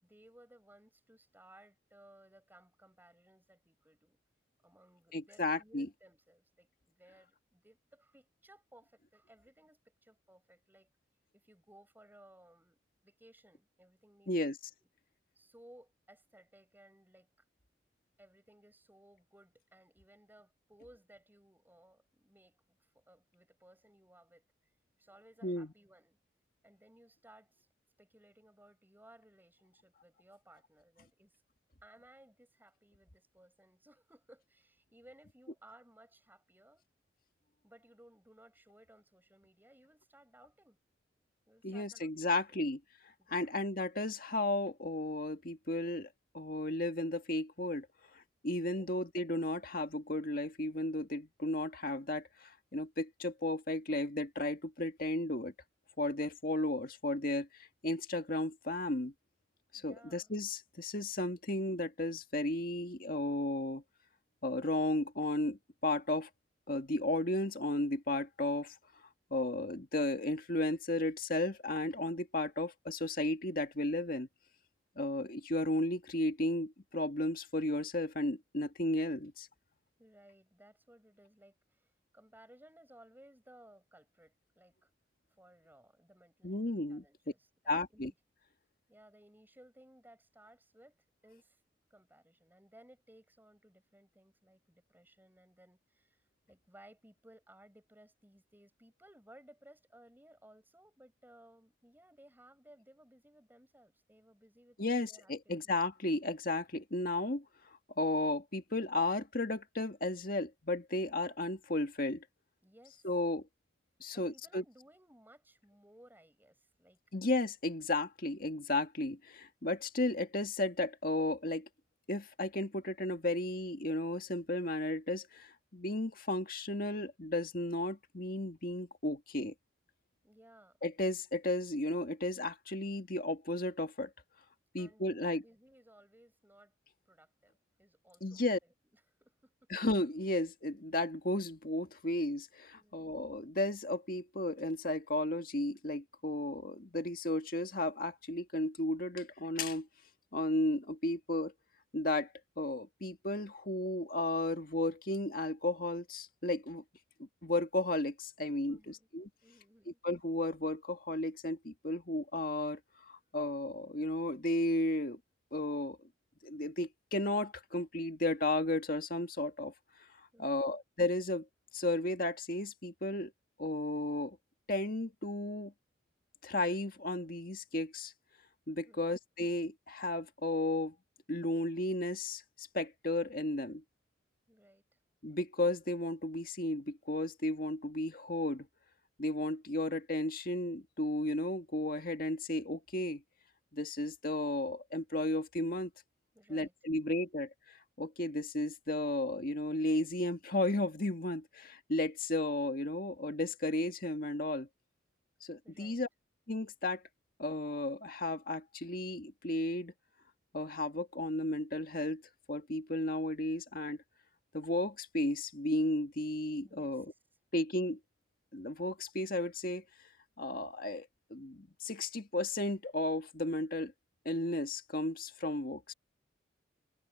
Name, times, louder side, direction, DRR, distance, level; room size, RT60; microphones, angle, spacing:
voice 1, 0.0-4.2 4.6-10.9 11.3-14.3 15.3-17.3 18.2-24.4 25.0-26.2 26.6-27.7 28.0-31.4 31.8-36.8 37.6-40.8 41.5-42.7 43.2-43.6 48.7-48.9 59.7-60.3 80.0-84.9 85.4-88.1 88.9-91.0 91.2-91.6 91.9-105.8 112.6-113.1 114.1-117.0 130.2-130.8 134.8-136.7 137.1-139.7 142.7-143.1 158.7-159.1 159.4-160.0 170.3-170.8 178.9-179.1 184.5-185.0 196.3-196.7 205.6-206.0 216.6-217.2, right 1 dB, 10° right, 7.8 m, -61 dB
voice 2, 5.1-5.9 14.3-14.6 25.4-25.7 41.6-42.8 43.3-46.1 46.3-47.9 48.1-55.5 56.0-57.5 57.8-59.1 59.7-63.8 64.4-66.3 66.7-68.8 69.3-74.3 75.0-79.5 86.4-87.0 87.7-88.1 104.8-107.4 108.0-112.2 113.0-113.5 114.0-114.6 117.1-121.7 122.1-129.5 130.8-134.1 134.7-135.4 138.2-138.6 139.7-149.9 150.3-151.5 151.9-156.8 157.2-159.3 160.0-165.2 165.5-166.0 166.4-169.7 170.4-171.5 171.7-173.3 173.6-174.4 174.7-175.7 176.4-178.1 178.7-180.9 181.3-183.8 185.2-188.7 189.2-193.2 193.7-195.9 196.5-197.5 198.0-204.7 205.5-206.1 206.5-207.0 207.4-209.9 210.5-212.2 212.5-214.0 214.5-217.1 217.5-218.0 218.5-219.8 220.4-223.9 224.3-225.9, left 1 dB, 50° left, 1.8 m, -34 dB
open air
head